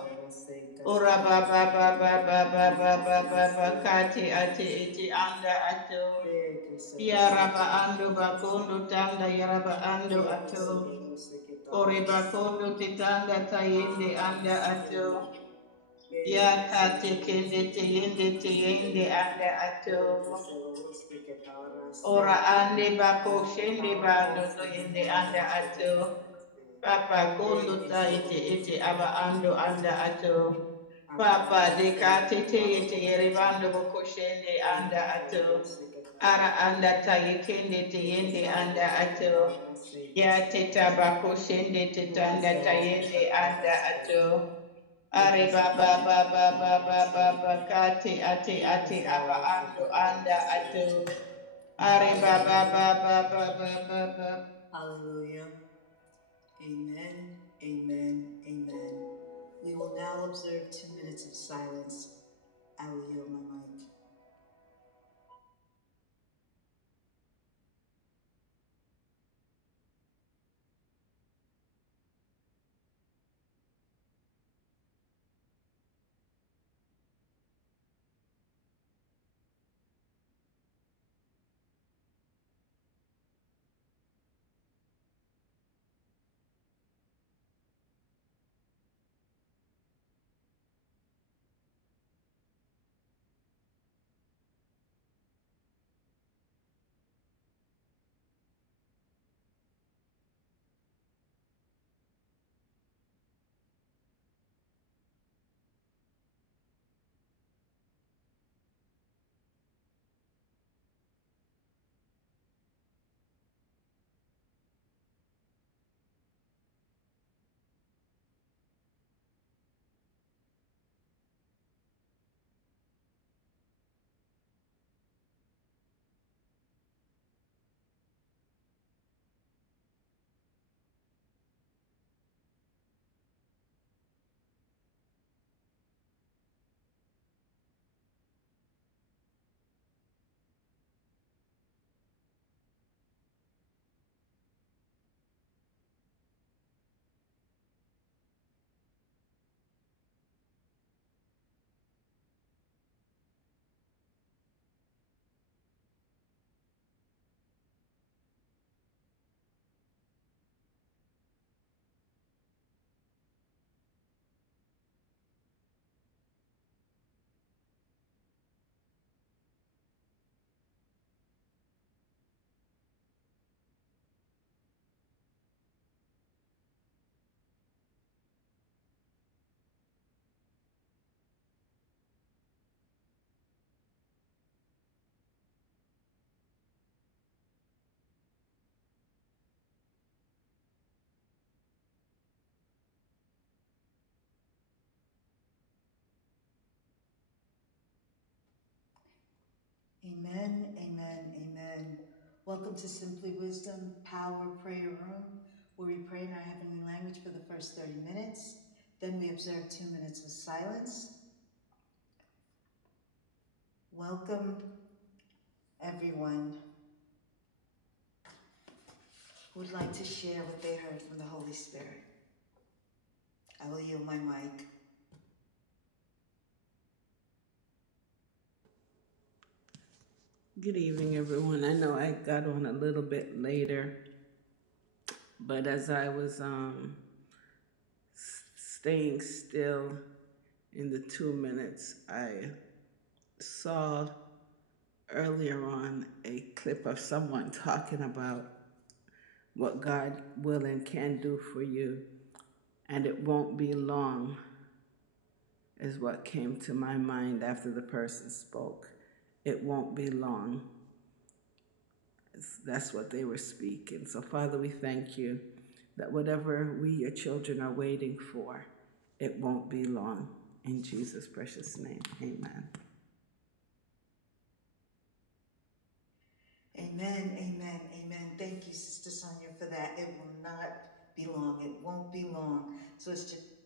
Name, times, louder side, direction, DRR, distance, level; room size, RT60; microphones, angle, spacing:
voice 1, 0.0-1.7 2.6-5.3 6.1-8.4 10.1-12.8 13.7-14.5 14.8-16.5 16.8-18.4 18.8-19.3 19.9-22.7 23.3-26.1 26.6-26.9 27.4-29.8 31.1-33.5 34.6-36.5 38.0-40.3 40.7-40.8 42.1-44.2 45.2-46.0 46.3-47.6 48.5-52.9 53.4-53.8 54.7-65.4 200.0-202.0 202.5-208.5 209.0-211.1 213.9-214.6 215.8-216.7 218.2-218.4 218.6-222.0 223.6-224.5 276.7-280.7 281.2-283.4, left 2 dB, 30° left, 0 dB, 1.9 m, -41 dB
voice 2, 0.8-6.2 7.0-10.9 11.7-15.2 16.3-20.4 22.0-26.1 26.8-30.5 31.2-35.5 36.2-39.5 40.2-44.4 45.1-51.0 51.8-54.4, left 4 dB, 65° left, 3 dB, 1.6 m, -26 dB
voice 3, 230.6-233.9 235.1-237.0 238.2-240.0 240.7-242.5 243.4-244.1 245.1-248.4 249.2-252.0 252.9-254.5 255.8-258.9 259.4-260.6 262.3-265.4 266.0-268.7 269.2-270.3 270.6-272.7, right 7 dB, 75° right, 9 dB, 1.2 m, -35 dB
25.5 x 8.9 x 2.4 m, 1.1 s
omnidirectional pair, 1.7 m